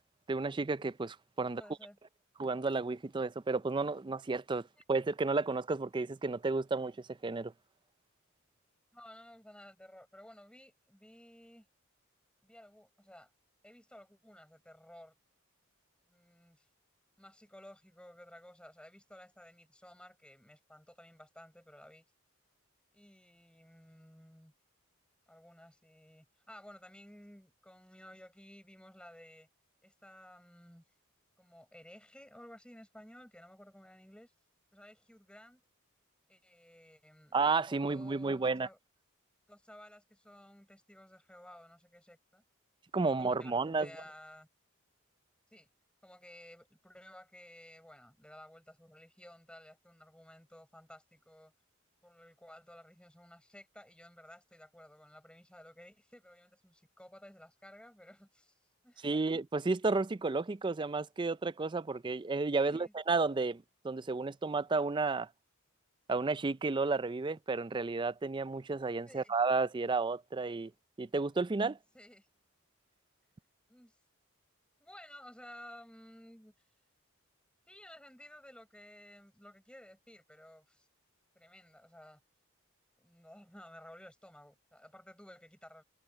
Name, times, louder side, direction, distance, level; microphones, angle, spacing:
voice 1, 0.3-1.6 2.4-7.5 37.3-38.7 42.9-43.9 59.0-65.3 66.1-70.7 71.0-71.8, right 3 dB, 20° right, 0.4 m, -32 dB
voice 2, 1.4-2.0 4.8-4.9 8.9-11.7 12.4-13.3 13.6-15.2 16.1-16.7 17.2-22.0 22.9-24.5 25.3-29.5 29.8-30.8 31.4-34.3 34.7-35.6 36.3-37.4 37.7-38.8 39.5-42.4 43.1-44.5 45.5-45.7 46.0-51.5 52.0-58.5 58.8-59.2 62.6-62.9 69.1-69.3 71.9-72.3 73.7-73.9 74.8-76.7 77.7-80.9 81.4-82.2 83.0-85.8, left 1 dB, 5° left, 5.6 m, -55 dB
head